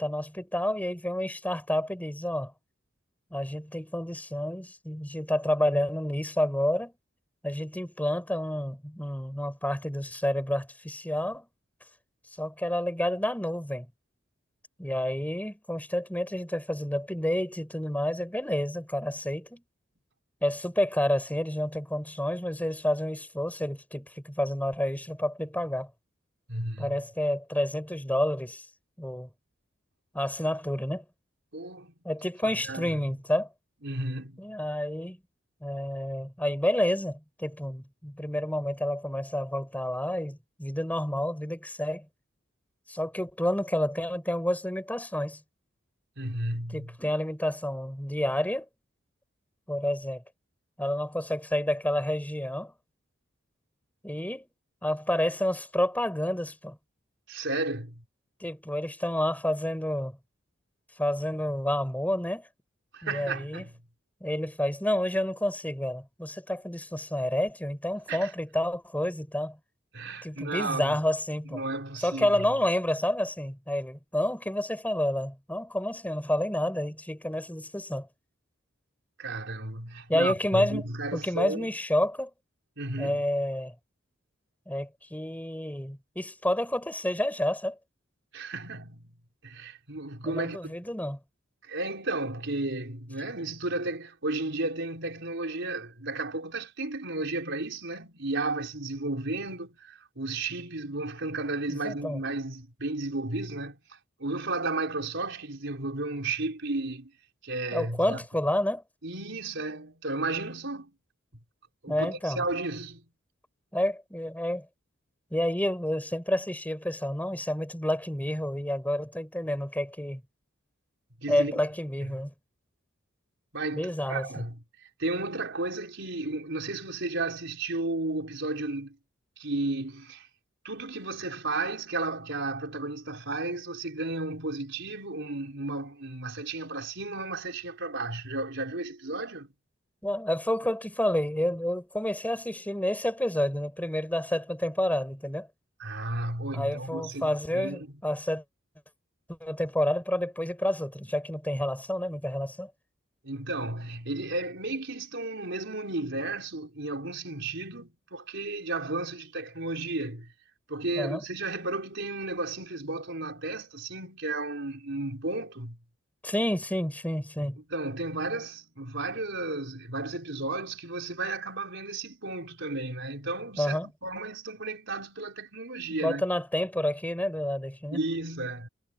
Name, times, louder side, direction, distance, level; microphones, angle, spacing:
voice 1, 0.0-2.5 3.3-6.9 7.4-11.5 12.4-13.9 14.8-19.6 20.4-25.9 26.8-28.7 29.0-29.3 30.1-31.0 32.0-33.5 34.4-35.2 35.6-42.1 42.9-45.4 46.7-48.7 49.7-50.2 50.8-52.7 54.0-54.5 54.8-56.8 58.4-60.2 61.0-62.5 63.0-63.6 64.2-69.6 70.2-71.6 72.0-78.1 80.1-80.9 81.1-82.3 83.0-83.7 84.7-87.8 90.2-91.2 101.7-102.2 107.7-108.8 111.9-112.4 113.7-114.7 115.3-120.2 121.3-122.3 123.7-124.4 140.0-145.5 146.5-148.4 149.3-152.7 161.0-161.2 166.2-167.6 173.6-173.9 175.9-178.0, left 1 dB, 10° left, 7.4 m, -29 dB
voice 2, 26.5-27.0 31.5-31.9 32.4-32.9 33.8-34.4 46.2-46.9 57.3-57.9 62.9-63.7 68.1-68.3 69.9-71.0 71.5-72.5 79.2-81.7 82.8-83.2 88.3-89.1 89.4-90.9 91.6-107.1 107.4-108.2 109.0-110.9 111.8-113.0 121.2-121.5 122.0-122.1 123.5-129.0 129.4-130.3 130.6-139.5 145.8-147.9 153.2-160.3 160.7-165.8 167.7-176.2 177.9-178.7, right 2 dB, 65° right, 5.2 m, -33 dB
head